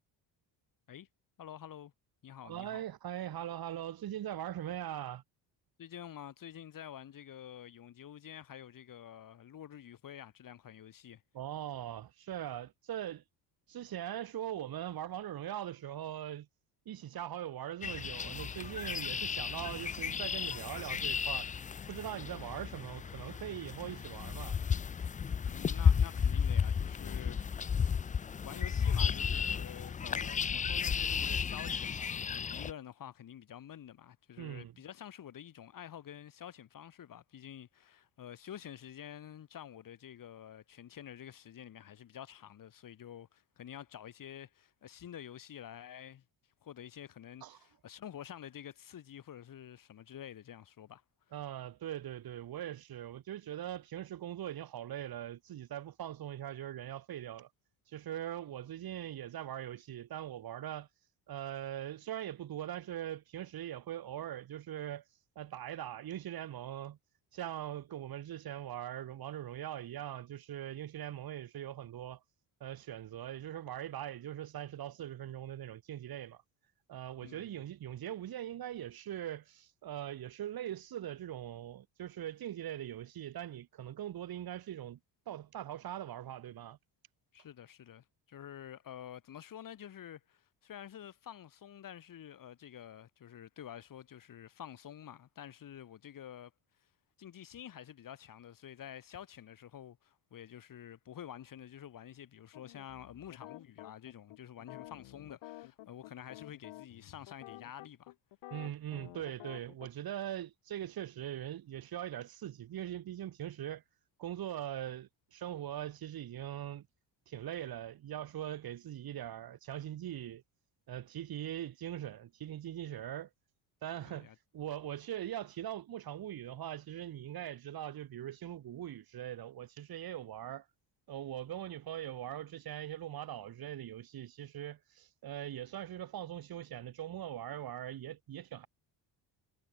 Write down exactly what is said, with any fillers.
哎，hello hello，你好你好。喂，嗨，hello hello，最近在玩什么呀？最近嘛，最近在玩这个《永劫无间》还有这个《落日余晖》啊，这两款游戏。哦，是啊，这之前说我们玩王者荣耀的时候，一起加好友玩了这么久，那最近也是想到就是再跟你聊一聊这一块儿，不知道你在玩什么，可能可以以后一起玩嘛。那那肯定的呀，就是玩游戏嘛，就是呃，怎么说呢，就是一个消遣嘛。一个人的话肯定比较闷的嘛，就是嗯，比较像是我的一种爱好跟消遣方式吧。毕竟，呃，休闲时间占我的这个全天的这个时间里面还是比较长的，所以就肯定要找一些呃新的游戏来获得一些可能呃生活上的这个刺激或者是什么之类的，这样说吧。啊，对对对，我也是，我就觉得平时工作已经好累了，自己再不放松一下，觉得人要废掉了。其实我最近也在玩游戏，但我玩的，呃，虽然也不多，但是平时也会偶尔就是呃打一打英雄联盟，像跟我们之前玩王者荣耀一样，就是英雄联盟也是有很多呃选择，也就是玩一把也就是三十到四十分钟的那种竞技类嘛。呃，我觉得嗯。永劫永劫无间应该也是，呃，也是类似的这种就是竞技类的游戏，但你可能更多的应该是一种大大逃杀的玩法，对吧？是的，是的，就是呃，怎么说呢？就是虽然是放松，但是呃，这个就是对我来说就是放松嘛。但是我这个竞技心还是比较强的，所以在消遣的时候，我也就是不会完全的，就是玩一些，比如说像呃《牧场物语》啊这种，就是完全放松的。呃，我可能还是会给自己上上一点压力吧。嗯嗯，对对，我觉得这个确实人也需要一点刺激，毕竟毕竟平时工作生活其实已经挺累了，要说给自己一点儿强心剂，呃，提提精神，提提精气神儿。但 对呀。我我却要提到《牧场物语》的话，其实你应该也知道，就比如《星露谷物语》之类的，我其实也有玩儿，呃，我跟我女朋友也玩过之前一些路马岛之类的游戏，其实。呃，也算是放松休闲的，周末玩一玩也也挺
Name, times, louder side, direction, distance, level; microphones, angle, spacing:
voice 1, 1.4-1.9 2.2-2.8 5.8-11.2 25.4-27.4 28.4-46.2 46.6-51.0 77.2-77.6 87.3-96.5 96.8-96.9 97.2-108.1 124.0-124.4, left 10 dB, 45° left, 4.6 m, -49 dB
voice 2, 2.4-5.2 11.3-13.2 13.7-16.5 16.8-21.5 21.9-24.6 34.4-34.7 47.4-47.6 51.3-57.5 57.9-60.9 61.3-65.0 65.3-67.0 67.3-72.2 72.6-76.4 76.9-85.0 85.3-86.8 108.5-113.8 114.2-116.9 117.3-120.4 120.9-123.3 123.8-130.6 131.1-138.7, right 11 dB, 50° right, 3.3 m, -41 dB
sound 1, 17.8-32.7, left 7 dB, 20° left, 0.3 m, -33 dB
sound 2, 102.5-109.9, left 16 dB, 85° left, 4.6 m, -51 dB
cardioid pair, 160°, 44 cm